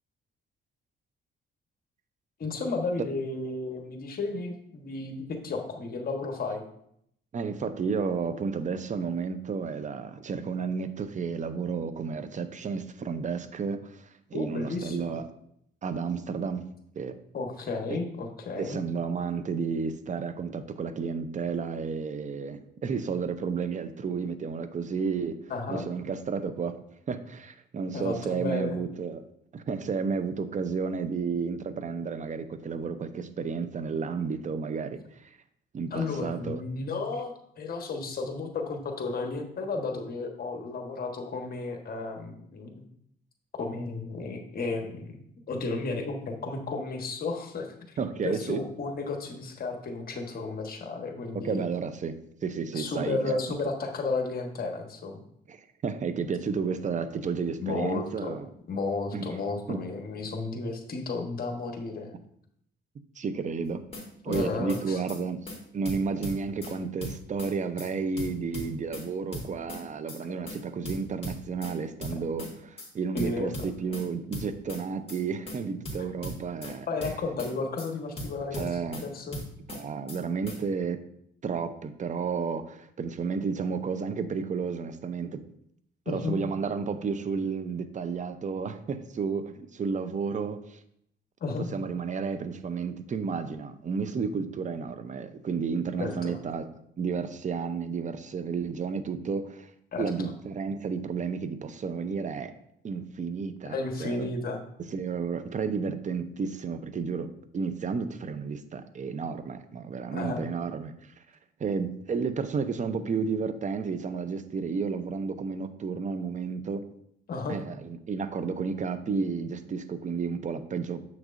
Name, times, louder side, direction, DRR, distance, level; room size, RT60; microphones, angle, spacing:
voice 1, 2.4-6.6 14.3-15.2 17.3-18.8 25.5-25.8 27.9-28.8 35.9-42.7 43.5-45.2 45.5-47.7 48.2-51.6 52.7-55.2 57.6-58.4 58.7-62.1 64.3-65.0 73.1-73.6 76.9-79.4 86.1-86.4 91.4-91.7 96.0-96.4 99.9-100.3 103.7-104.6 110.1-110.4 117.3-117.6, left 3 dB, 50° left, 4 dB, 1.3 m, -33 dB
voice 2, 7.3-15.3 15.8-16.7 17.0-17.2 17.9-18.0 18.6-25.4 25.7-26.8 27.1-29.2 29.5-35.4 35.7-36.6 48.0-48.6 51.3-53.4 55.5-58.5 59.1-59.2 59.7-59.8 63.2-63.8 64.2-76.9 78.5-79.0 79.7-81.0 81.4-85.4 86.1-90.8 91.7-96.6 97.0-99.7 100.0-102.5 102.8-104.3 104.9-111.2 111.6-116.8 117.5-121.0, right 5 dB, 40° right, 11 dB, 0.6 m, -32 dB
sound 1, 63.7-64.0 64.3-64.8 65.1-65.2 65.5-65.6 65.9-66.7 67.0-67.5 67.8-67.9 68.2-69.1 69.3-69.8 70.1-70.2 70.5-70.6 70.9-71.7 72.0-72.5 72.8-72.9 73.2-74.0 74.3-74.8 75.1-75.2 75.5-75.6 75.9-76.7 77.0-77.5 77.8-77.9 78.2-79.0 79.3-79.8 80.1-80.2 80.5-80.6, equal, 30° left, 2.2 m, -38 dB
7.2 x 6.3 x 2.6 m, 0.71 s
cardioid pair, 90°, 20 cm